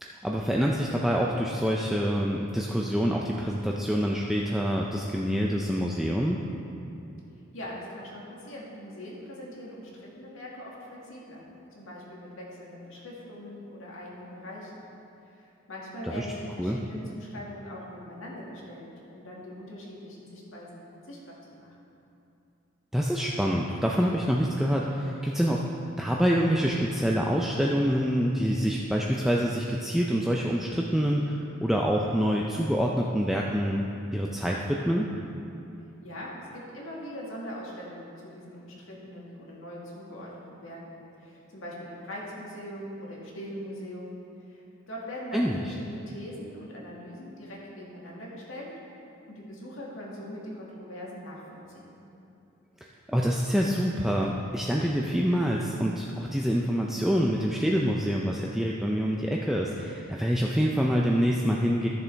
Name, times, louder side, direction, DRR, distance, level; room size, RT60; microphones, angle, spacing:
voice 1, 0.0-6.4 16.1-16.3 16.6-16.8 22.9-25.6 26.0-33.8 34.1-35.1 45.3-45.6 53.1-61.9, equal, ahead, -3 dB, 0.4 m, -26 dB
voice 2, 7.5-14.8 15.3-21.8 36.0-48.7 49.3-52.0, equal, 80° left, -4 dB, 2.0 m, -41 dB
13.5 x 6.8 x 3.4 m, 2.7 s
head